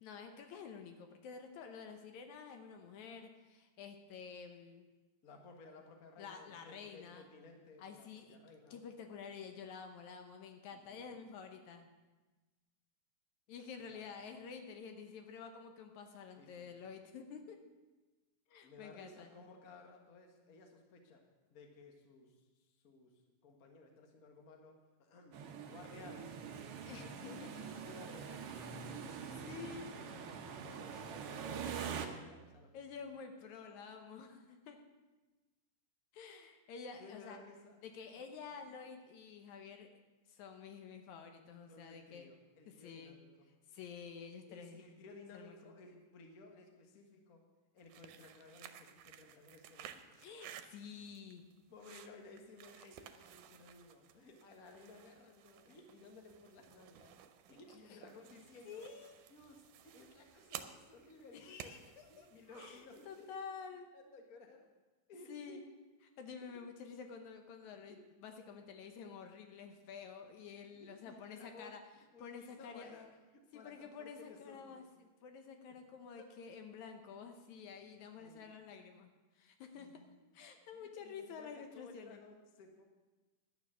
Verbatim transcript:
No, es- creo que es el único, porque de resto lo de la sirena es una mujer, este, La propia, la propia reina la, la de- del reina. continente, Ay, la propia sí, qué reina. espectacular ella, yo la amo, la amo, me encanta, ella es mi favorita. Y es que en realidad es re inteligente y siempre va como que un paso Sí, adelante de sí. Lloyd. Me Me da risa encanta. cómo cada rato es, ella sospecha de que sus, sus compañeros están haciendo algo malo, guardia, estoy vigilando, Sí, esa es la ella es muy tipa. pro, la amo. Ella, ¿Qué o me da sea, risa? de que ella, Lloyd y Javier son mis, mis favoritos, o Son sea, de el trío, que el trío sí, dinámico. sí, ellos Es tres el trío son dinámico, hermosos. eh, brilló en específico en- con el que los dragones, se- que los dragones se unen. Sí, Pobre Lloyd, ahí sí me reí, pobrecito niño. A la reina agarrándolo y dándole por las nalgas. Y el dragón diciendo, Dios, es la cosa más horrible del mundo. Y los niños total. empezando a llorar. Sí, a mí me da mucha risa cuando, cuando Lloyd básicamente le dicen horrible, feo, y él, o sea, Y pone el esa dragón cara, pone esa utiliza cara, maná sí, para porque pone esa tapársele cara ojos. vaci- pone esa cara como de que en blanco, vacía, y nada más le salen las Sí, lágrimas. sí. Da mucha Y, y risa las después de cómo el ilustraciones. dragón se,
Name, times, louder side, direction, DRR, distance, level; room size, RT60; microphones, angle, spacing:
voice 1, 0.0-4.9 6.2-7.3 7.8-8.4 8.7-11.9 13.5-17.6 18.5-19.3 26.8-27.4 29.5-29.9 32.7-34.8 36.1-37.4 37.8-39.9 40.3-42.3 42.7-43.1 43.7-44.9 45.3-45.8 50.2-51.5 57.9-58.0 58.7-59.2 61.3-62.3 62.6-63.9 65.3-65.6 66.2-71.8 72.2-73.0 73.5-79.1 79.4-79.9 80.3-82.2, left 6 dB, 75° left, 5 dB, 2.3 m, -50 dB
voice 2, 5.2-8.7 10.7-10.8 11.1-11.2 13.9-14.1 16.4-16.7 18.6-21.2 21.5-25.3 25.6-26.4 27.0-29.2 29.9-32.7 37.0-38.2 38.6-38.7 41.7-43.5 44.5-47.4 47.7-50.0 51.7-57.2 57.5-58.9 59.3-63.4 63.9-64.7 65.1-65.7 66.5-66.6 70.7-71.8 72.1-74.8 78.2-78.5 79.7-80.4 80.7-82.8, left 3 dB, 40° left, 2 dB, 1.3 m, -57 dB
crossing cars drive past, 25.3-32.1, right 7 dB, 65° right, 1.5 m, -44 dB
sound 1, 47.8-63.4, right 10 dB, 85° right, 2.2 m, -55 dB
11.5 x 9.3 x 6.1 m, 1.2 s
omnidirectional pair, 3.5 m